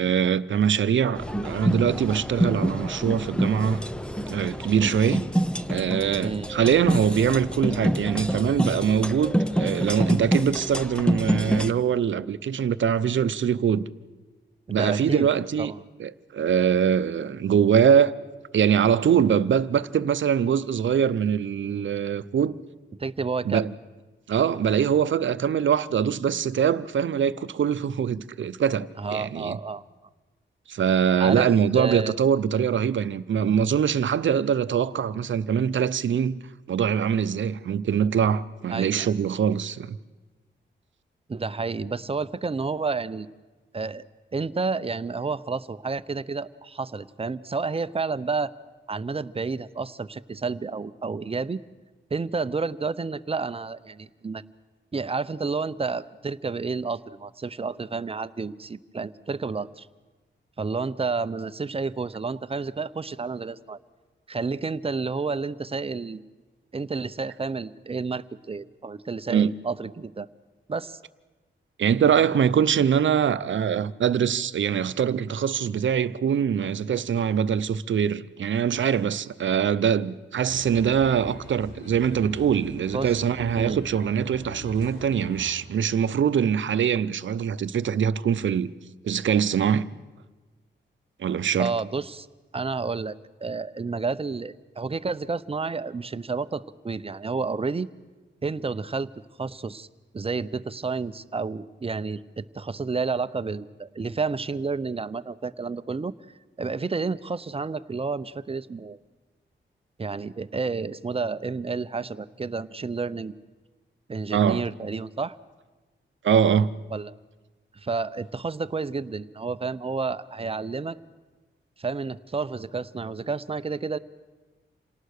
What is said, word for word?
آه، كمشاريع، أنا دلوقتي بشتغل على مشروع في الجامعة آه، كبير شوية. آه، مم. حاليا هو بيعمل كل حاجة يعني، وكمان بقى موجود. آه، لو أنت أكيد بتستخدم آه، اللي هو الابلكيشن بتاع فيجوال ستوديو كود، ده بقى فيه اكيد طبعا. دلوقتي آه، جواه. يعني على طول ب- ب- بكتب مثلا جزء صغير من الكود. بتكتب هو ب- يكمل. اه بلاقيه هو فجأة كمل لوحده، ادوس بس تاب، فاهم، الاقي الكود كله ات- اتكتب اه اه يعني. اه فلا عارف. الموضوع آه بيتطور بطريقه رهيبه يعني، ما ما اظنش ان حد يقدر يتوقع مثلا كمان ثلاث سنين الموضوع هيبقى عامل ازاي. ممكن نطلع ما نلاقيش ايوه، شغل خالص يعني. ده حقيقي. بس هو الفكره ان هو يعني آه انت يعني هو خلاص، هو حاجه كده كده حصلت، فاهم؟ سواء هي فعلا بقى على المدى البعيد هتاثر بشكل سلبي او او ايجابي. انت دورك دلوقتي انك لا، انا يعني انك يعني عارف انت اللي هو انت بتركب ايه القطر، ما تسيبش القطر فاهم يعدي ويسيبك، لا انت بتركب القطر. فاللي هو انت ما تسيبش اي فرصه، لو انت فاهم ذكاء خش اتعلم ذكاء اصطناعي. خليك انت اللي هو اللي انت سايق ال... انت اللي سايق فاهم ال- ايه المركب ديت، او انت اللي سايق مم. القطر الجديد ده بس. يعني انت رايك ما يكونش ان انا آه، ادرس يعني اختار التخصص بتاعي يكون ذكاء اصطناعي بدل سوفت وير؟ يعني انا مش عارف، بس آه، ده حاسس ان ده اكتر زي ما انت بتقول الذكاء بص. الاصطناعي هياخد امم شغلانات ويفتح شغلانات تانية. مش مش المفروض ان حاليا الشغلانات اللي هتتفتح دي هتكون في ال- في الذكاء الاصطناعي، ولا مش شرط؟ اه بص انا هقول لك آه المجالات اللي هو كده كده الذكاء الصناعي مش مش هيبطل تطوير، يعني هو اوريدي. انت ودخلت تخصص زي الداتا ساينس، او يعني التخصصات اللي هي لها علاقه بال اللي فيها ماشين ليرنينج عامه وفيها الكلام ده كله، يبقى في تقريبا تخصص عندك اللي هو مش فاكر اسمه، يعني إيه اسمه ده، ام ال حاجه شبه كده، ماشين ليرنينج انجينير اه تقريبا، صح اه اه. ولا؟ فالتخصص ده كويس جدا ان هو فاهم، هو هيعلمك فاهم انك تطور في الذكاء الصناعي، والذكاء الصناعي كده كده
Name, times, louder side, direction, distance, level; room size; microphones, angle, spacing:
voice 1, 0.0-3.8 4.3-5.2 5.7-13.8 14.7-15.7 16.0-18.1 18.5-22.6 23.4-23.7 24.3-29.6 30.7-36.4 36.7-40.0 69.3-69.5 71.8-88.7 89.0-89.9 91.2-91.7 114.3-114.6 116.2-116.7, right 8 dB, 80° right, 0.7 m, -23 dB
sound 1, 1.1-11.7, equal, 5° left, 0.8 m, -27 dB
voice 2, 14.8-15.3 15.6-15.7 23.0-23.7 29.0-29.8 31.2-31.5 31.7-32.1 38.7-39.1 41.3-43.3 43.7-44.0 44.3-48.5 48.9-51.6 52.1-54.4 54.9-59.9 60.6-63.8 64.3-66.2 66.7-70.3 70.7-71.0 82.9-83.1 83.6-83.8 91.6-92.3 92.5-93.2 93.4-97.9 98.4-99.1 99.4-99.9 100.1-106.1 106.6-109.0 110.0-113.3 114.1-115.4 116.9-117.1 117.7-121.0 121.8-124.0, right 4 dB, 30° right, 0.7 m, -30 dB
sound 2, 80.4-85.5, right 1 dB, 60° left, 6.4 m, -42 dB
27.5 x 18.5 x 6.6 m
wide cardioid pair, 100°, 19 cm